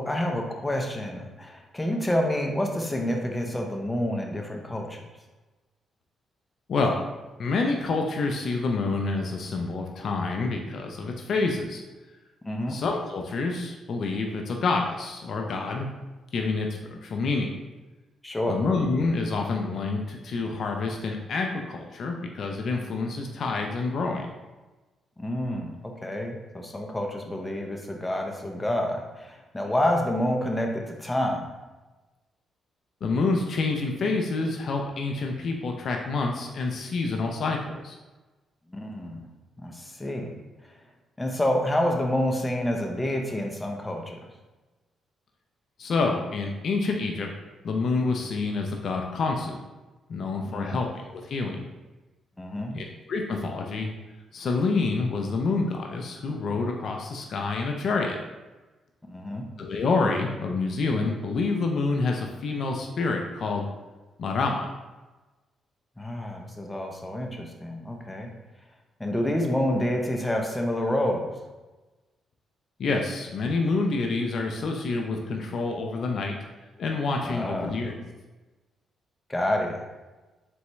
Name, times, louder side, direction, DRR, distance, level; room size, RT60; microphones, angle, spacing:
voice 1, 0.0-5.0 12.4-12.8 18.2-18.6 25.2-31.5 38.7-39.2 39.6-40.3 41.2-44.2 50.5-50.8 52.4-52.8 59.1-59.5 66.0-68.3 69.0-71.2 77.2-77.7 79.3-79.8, left 1 dB, 15° left, 1 dB, 0.8 m, -28 dB
voice 2, 6.7-7.0 7.4-11.8 12.7-15.9 16.3-17.5 18.5-24.3 33.0-38.0 45.8-47.3 47.6-49.5 50.1-50.9 51.1-51.7 52.7-53.9 54.3-58.2 59.6-63.6 64.2-64.7 72.8-76.4 76.8-78.0, left 3 dB, 65° left, 2 dB, 0.5 m, -27 dB
3.8 x 3.4 x 3.1 m, 1.2 s
supercardioid pair, 55°, 0 cm